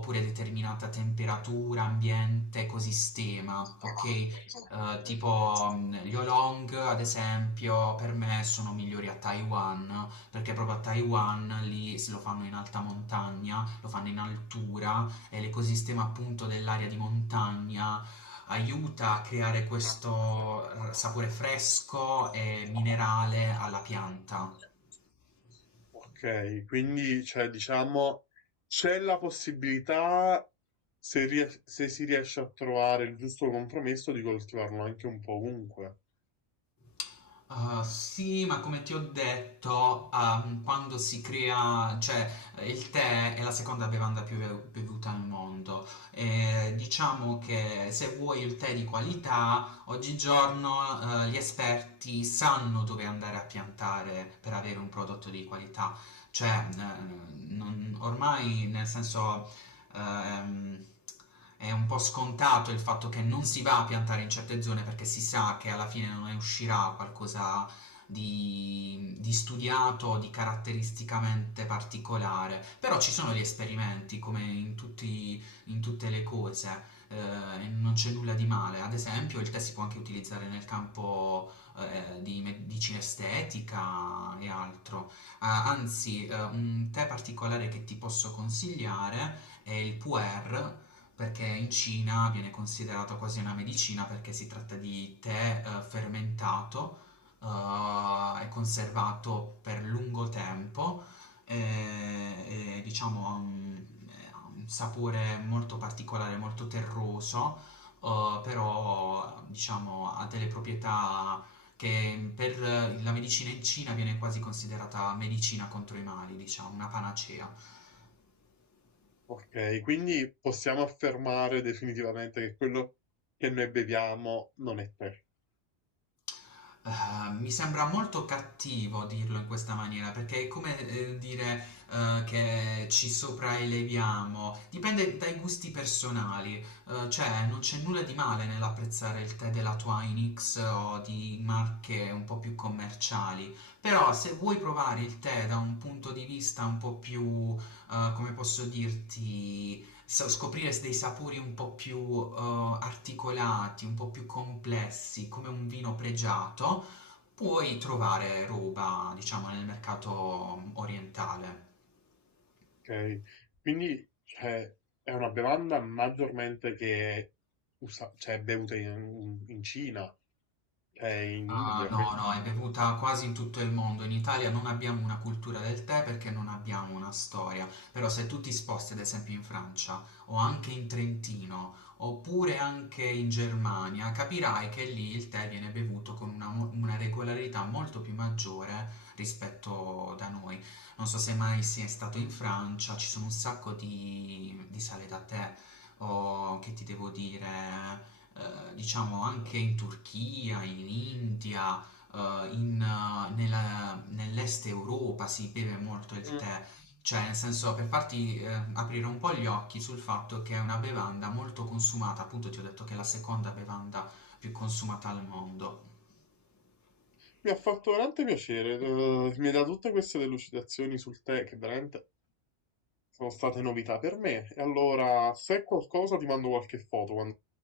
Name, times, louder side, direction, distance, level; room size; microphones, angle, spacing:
voice 1, 0.0-24.6 26.1-26.2 37.0-118.1 126.3-161.7 171.5-215.9, left 3 dB, 20° left, 0.5 m, -33 dB
voice 2, 3.8-4.1 4.5-4.6 19.8-19.9 20.9-21.0 25.9-28.2 28.7-30.4 31.0-35.9 119.3-122.9 123.4-125.2 162.8-164.7 165.1-167.2 167.8-170.1 171.0-172.1 206.2-206.4 217.2-222.0 223.2-227.3, left 7 dB, 70° left, 0.9 m, -32 dB
2.6 x 2.3 x 2.9 m
omnidirectional pair, 1.2 m